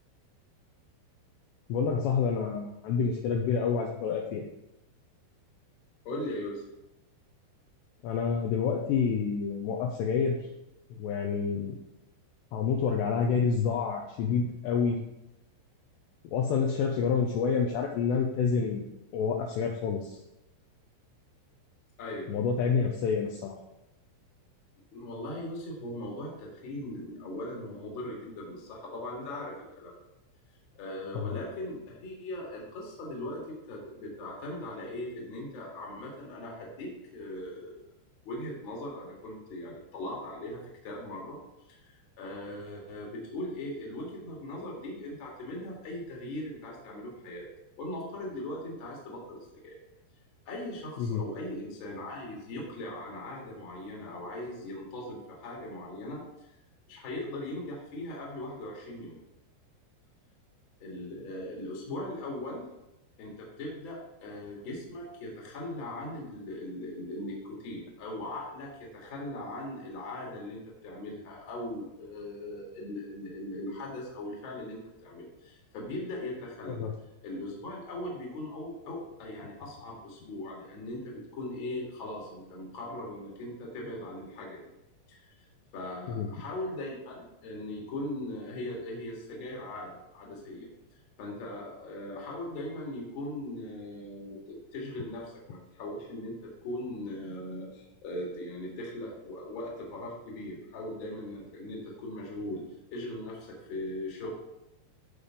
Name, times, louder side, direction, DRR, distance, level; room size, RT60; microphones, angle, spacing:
voice 1, 1.7-4.4 8.0-10.4 10.9-11.8 12.5-15.0 16.3-18.8 19.1-20.2 22.3-23.5 31.2-31.4 51.0-51.2 76.8-76.9 86.1-86.3, left 6 dB, 85° left, 1 dB, 2.5 m, -28 dB
voice 2, 6.0-6.6 22.0-22.3 24.9-29.9 30.7-33.4 33.7-37.8 38.2-41.4 41.7-47.4 47.8-49.8 50.4-56.2 56.9-59.2 60.8-62.6 63.2-76.8 77.2-84.6 85.1-85.2 85.7-90.7 91.2-102.6 102.9-104.3, left 1 dB, 45° left, -2 dB, 1.7 m, -39 dB
14.0 x 5.2 x 3.7 m, 0.90 s
omnidirectional pair, 5.7 m